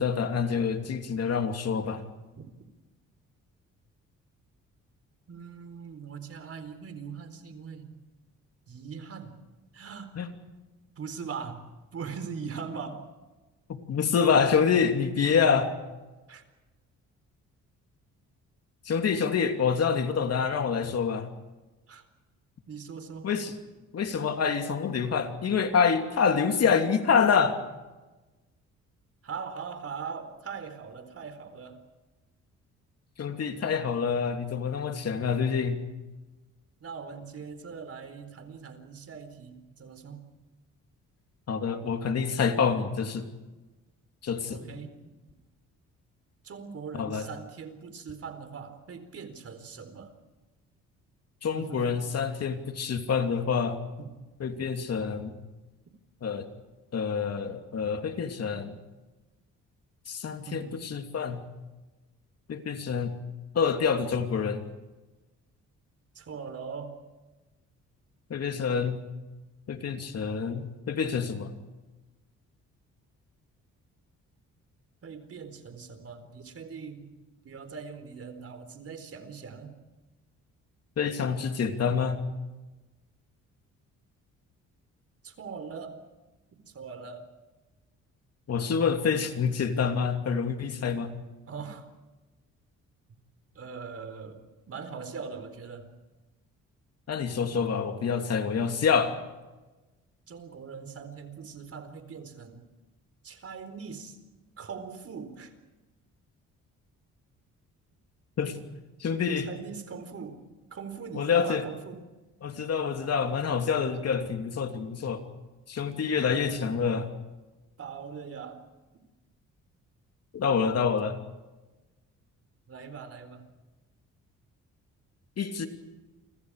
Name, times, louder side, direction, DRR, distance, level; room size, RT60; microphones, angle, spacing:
voice 1, 0.0-2.0 10.2-10.3 13.7-15.7 18.8-21.3 23.2-23.5 23.9-27.6 33.2-35.8 41.5-43.3 44.2-44.6 46.9-47.3 51.4-53.8 54.4-55.4 56.2-56.5 56.9-58.8 60.1-61.4 62.5-63.2 63.5-64.6 68.3-69.0 69.7-71.5 81.0-82.2 88.5-91.1 97.1-99.2 108.4-108.6 109.0-109.5 111.1-111.6 112.4-115.2 115.7-117.1 120.3-121.2 125.4-125.7, left 6 dB, 55° left, 5 dB, 2.9 m, -27 dB
voice 2, 5.3-8.0 8.7-9.4 9.7-10.1 11.0-13.1 16.3-16.4 21.9-22.1 22.7-23.3 29.2-31.8 36.8-40.2 44.5-45.1 46.4-50.1 51.5-52.1 54.0-54.2 60.5-60.8 66.1-67.0 75.0-77.1 77.4-79.8 85.2-86.0 86.6-87.3 91.5-91.9 93.5-94.4 94.7-95.9 100.3-102.7 103.2-104.2 104.6-105.5 109.4-110.4 110.7-112.1 116.5-117.1 117.8-118.6 122.7-123.5, right 6 dB, 50° right, 9 dB, 4.3 m, -41 dB
29.5 x 26.0 x 5.0 m, 1.1 s
cardioid pair, 90°, 30 cm